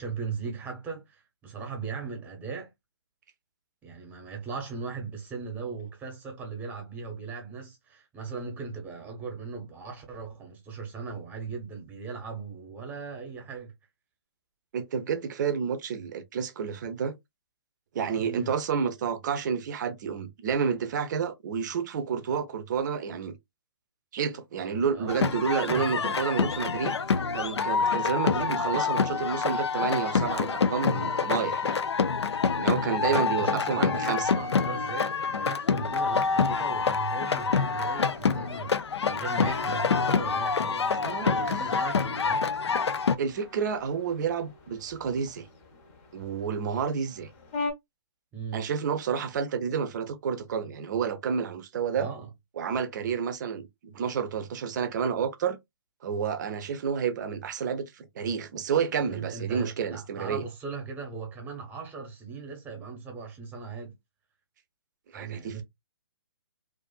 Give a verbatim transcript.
الشامبيونز ليج حتى بصراحة بيعمل أداء، يعني ما, ما يطلعش من واحد بالسن ده، وكفايه الثقه اللي بيلعب بيها، وبيلعب ناس مثلا ممكن تبقى اكبر منه ب عشرة و15 سنه، وعادي جدا بيلعب ولا اي حاجه. انت بجد كفايه الماتش ال- الكلاسيكو اللي فات ده. يعني انت اصلا ما تتوقعش ان في حد يقوم لامم الدفاع كده ويشوط في كورتوا. كورتوا ده يعني حيطه، يعني لول اه. بجد، لولا لولا ان كورتوا ده موجود في مدريد كان كان كان زمان مدريد بيخلصوا ماتشات الموسم ده بثمانيه وسبعه وارقام ضايع. يعني هو كان دايما بيوقفهم عند اه خمسه. اه اه زياد زياد مدينة لفة كده وهاجم ورايح من غير ما من غير ما يفهم حتى ولا اي حاجة، بس هو بيستحوذ وخلاص. الفكره هو بيلعب بالثقه دي ازاي والمهاره دي ازاي؟ انا امم. شايف ان هو بصراحه فلته جديده من فلاتات كره القدم. يعني هو لو كمل على المستوى ده اه. وعمل كارير مثلا اتناشر و13 سنه كمان او اكتر، هو انا شايف ان هو هيبقى من احسن لعيبه في التاريخ. بس هو يكمل، انت بس هي انت دي المشكله، تعالى الاستمراريه. بص لها كده، هو كمان 10 سنين لسه هيبقى عنده سبعة وعشرين سنة عادي. ما هي دي يعني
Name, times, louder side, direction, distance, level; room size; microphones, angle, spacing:
voice 1, 0.0-2.7 3.8-13.7 18.2-18.5 24.9-25.1 25.7-26.0 33.0-42.6 48.3-48.7 51.9-52.3 59.0-64.0 65.1-65.6, right 5 dB, 10° right, 0.9 m, -38 dB
voice 2, 14.7-17.1 17.9-23.4 24.1-26.9 27.3-31.8 32.5-34.3 40.9-41.5 43.2-45.5 46.1-47.3 48.5-52.1 52.6-55.6 56.0-60.4 65.1-65.6, right 6 dB, 45° right, 0.5 m, -30 dB
sound 1, 25.1-43.2, left 5 dB, 90° left, 0.4 m, -27 dB
sound 2, 35.7-47.7, left 3 dB, 35° left, 0.8 m, -44 dB
2.5 x 2.5 x 2.3 m
hypercardioid pair, 140°, 14 cm